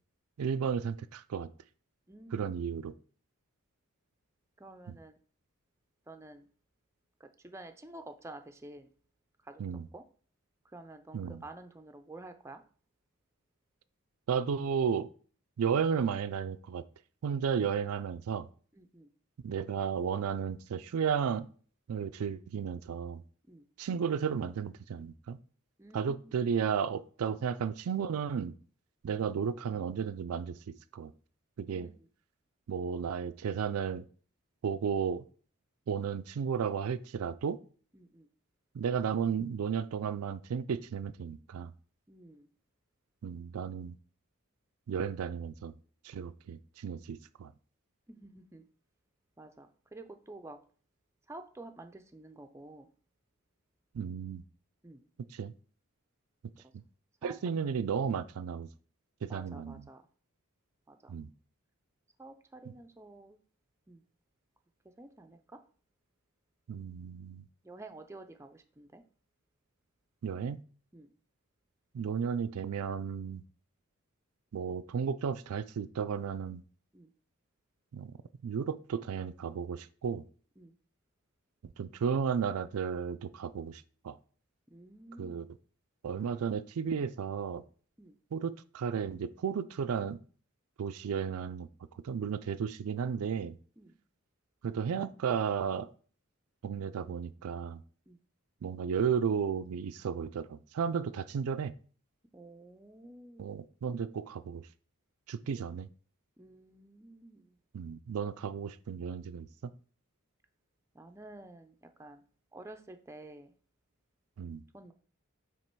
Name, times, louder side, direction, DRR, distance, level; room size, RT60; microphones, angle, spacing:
voice 1, 0.4-1.5 2.3-2.9 4.9-5.0 9.6-9.9 11.1-11.4 14.3-15.1 15.6-16.8 17.2-18.5 19.4-21.5 21.9-23.2 23.8-25.4 25.9-28.5 29.0-31.1 31.6-31.9 32.7-34.0 34.6-35.2 35.9-37.6 38.7-41.7 43.2-44.0 44.9-45.7 46.0-47.5 53.9-54.4 55.3-55.5 57.2-58.7 59.2-59.9 61.1-61.3 66.7-67.4 70.2-70.6 71.9-73.4 74.5-76.6 77.9-78.1 78.4-80.2 81.8-84.2 85.2-85.5 86.0-87.6 88.3-90.2 90.8-91.7 92.0-93.6 94.6-95.9 96.6-97.8 98.6-101.7 103.4-104.6 105.3-105.9 107.7-109.5 114.4-114.6, right 7 dB, 85° right, 12 dB, 0.4 m, -33 dB
voice 2, 2.1-2.6 4.6-5.2 6.1-6.4 7.4-8.9 9.5-9.6 9.9-10.0 10.7-12.6 18.8-19.1 23.5-23.6 25.8-26.5 31.7-32.0 37.9-38.3 42.1-42.5 48.1-48.6 49.4-49.7 49.9-50.6 51.3-52.9 54.8-55.0 57.2-57.3 59.3-60.0 60.9-61.1 62.2-63.4 63.9-64.0 65.0-65.4 67.6-69.0 70.9-71.1 76.9-77.1 80.6-80.7 84.7-85.5 88.0-88.1 93.8-93.9 98.1-98.2 102.3-103.5 106.4-107.5 111.0-111.7 112.0-112.2 112.5-113.5 114.7-114.9, right 2 dB, 10° right, 6 dB, 0.4 m, -50 dB
7.3 x 3.0 x 4.5 m, 0.43 s
head